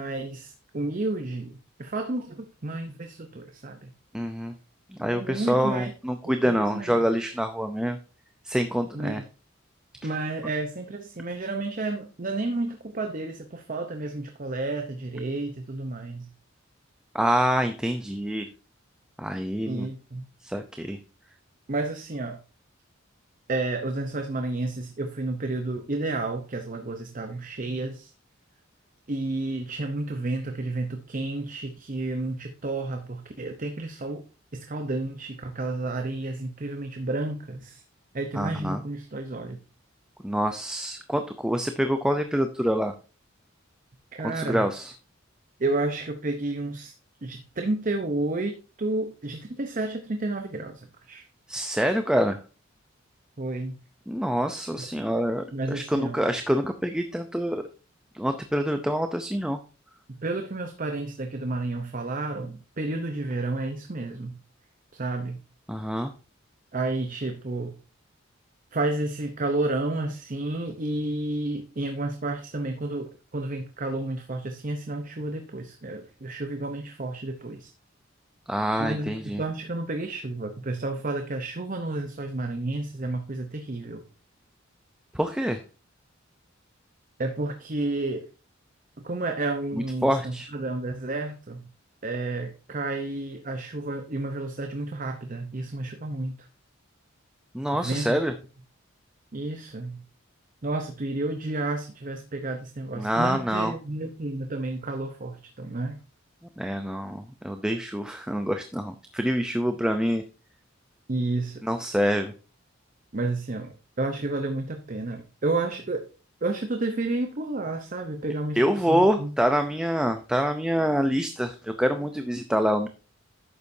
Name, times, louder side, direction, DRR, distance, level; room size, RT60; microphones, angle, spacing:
voice 1, 0.0-3.9 5.0-5.9 6.5-6.9 8.9-9.2 10.0-16.3 19.7-20.2 21.7-22.4 23.5-28.1 29.1-34.2 34.5-37.8 38.1-39.6 44.1-44.6 45.6-46.9 47.2-50.8 51.1-51.2 53.4-53.8 54.8-54.9 55.5-56.2 60.2-64.4 64.9-65.4 66.7-67.7 68.7-77.7 78.8-84.0 87.2-88.2 89.0-91.6 92.0-96.5 97.7-98.2 99.3-100.0 100.6-106.0 111.1-111.6 113.1-116.0 116.4-119.3, right 2 dB, 40° right, 6 dB, 0.8 m, -31 dB
voice 2, 4.1-4.5 5.0-8.0 8.4-9.2 17.1-18.5 19.2-19.9 20.4-21.0 38.3-38.8 40.2-42.9 44.2-44.9 51.5-52.4 54.1-57.6 58.1-59.6 65.7-66.1 78.5-79.4 85.1-85.6 90.0-90.5 97.5-98.3 102.9-103.7 106.6-110.2 111.6-112.3 118.6-122.9, equal, 5° right, 6 dB, 0.5 m, -26 dB
11.0 x 8.2 x 2.7 m, 0.34 s
head